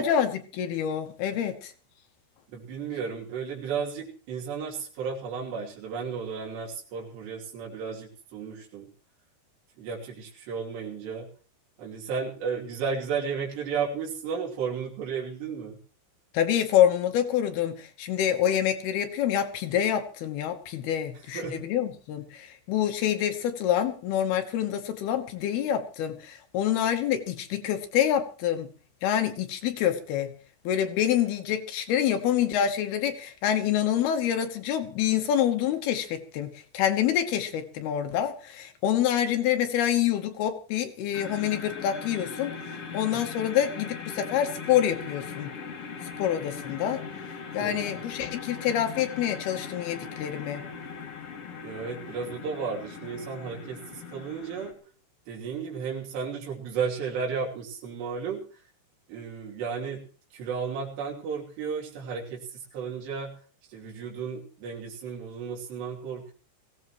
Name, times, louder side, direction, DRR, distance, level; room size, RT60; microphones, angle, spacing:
voice 1, 0.0-1.7 16.3-28.7 29.0-30.3 30.6-42.5 42.9-45.5 46.2-47.0 47.5-50.6, left 10 dB, 70° left, 6 dB, 2.8 m, -26 dB
voice 2, 2.5-8.9 9.8-11.3 11.8-15.8 21.3-21.7 47.6-48.0 51.6-54.7 55.3-58.4 59.1-60.1 60.3-63.3 63.7-66.3, right 6 dB, 70° right, -2 dB, 4.9 m, -33 dB
sound 1, 41.1-54.7, left 5 dB, 50° left, 1.9 m, -40 dB
22.0 x 16.5 x 3.1 m, 0.38 s
omnidirectional pair, 5.1 m